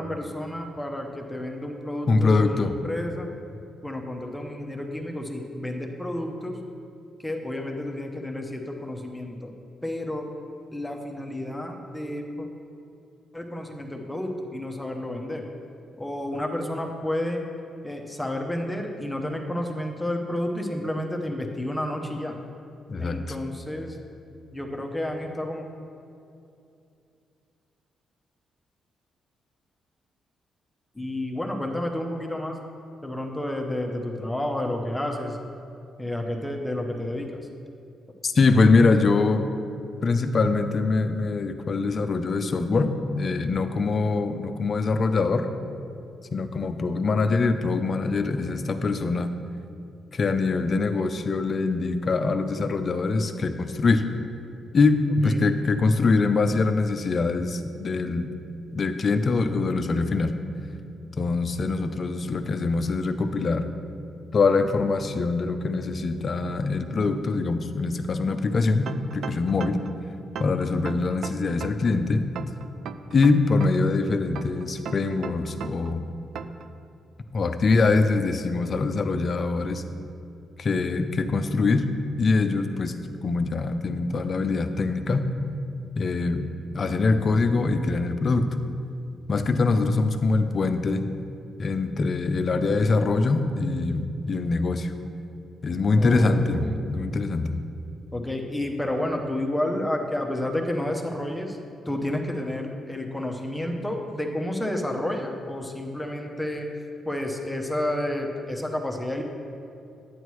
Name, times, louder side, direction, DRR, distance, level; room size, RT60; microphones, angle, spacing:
voice 1, 0.0-3.3 3.8-6.6 7.2-9.5 9.8-10.3 10.7-12.5 13.3-15.5 16.0-17.4 17.8-22.3 23.0-24.0 24.5-25.6 30.9-32.6 33.0-35.4 36.0-37.4 55.2-55.4 95.9-96.8 98.1-101.6 101.9-106.7 107.1-109.2, left 1 dB, 5° left, 2 dB, 0.7 m, -30 dB
voice 2, 2.1-2.7 22.9-23.4 38.2-39.5 40.0-45.5 46.3-49.3 50.1-54.0 54.7-58.3 58.7-60.4 61.2-63.7 64.3-69.8 70.4-72.2 73.1-76.1 77.3-79.8 80.6-81.9 82.2-82.9 83.2-85.2 86.0-86.5 86.7-88.6 89.3-91.0 91.6-94.9 95.6-97.6, left 3 dB, 40° left, 9 dB, 0.5 m, -23 dB
sound 1, 68.9-69.9 70.4-71.9 72.4-73.9 74.4-75.9 76.4-76.7, right 7 dB, 70° right, 0.4 m, -36 dB
11.0 x 9.2 x 3.2 m, 2.6 s
cardioid pair, 140°, 0 cm